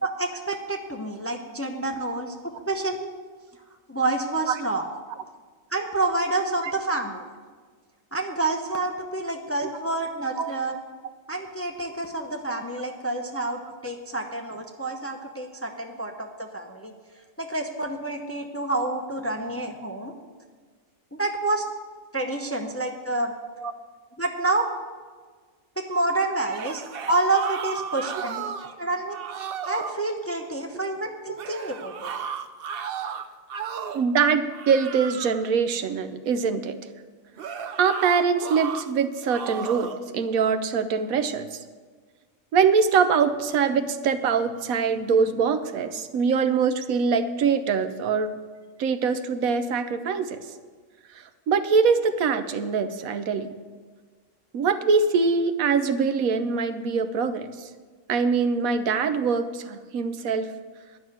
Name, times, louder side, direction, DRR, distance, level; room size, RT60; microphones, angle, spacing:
voice 1, 0.0-3.1 3.9-4.9 5.7-7.3 8.1-10.8 11.3-16.9 17.4-20.1 21.1-21.6 22.1-23.3 24.2-24.7 25.9-26.8 27.1-28.5 28.8-29.2 29.7-32.1, right 2 dB, 15° left, 4 dB, 0.7 m, -28 dB
sound 1, 26.3-28.7 29.1-30.0 31.4-34.1 34.5-35.5 37.4-38.9 39.3-40.0, right 7 dB, 55° right, 0.7 m, -34 dB
voice 2, 33.9-36.8 37.8-41.6 42.5-48.3 48.8-50.4 51.5-53.5 54.5-57.5 58.1-60.5, right 5 dB, 80° right, 10 dB, 1.2 m, -23 dB
11.0 x 6.4 x 9.2 m, 1.5 s
omnidirectional pair, 1.4 m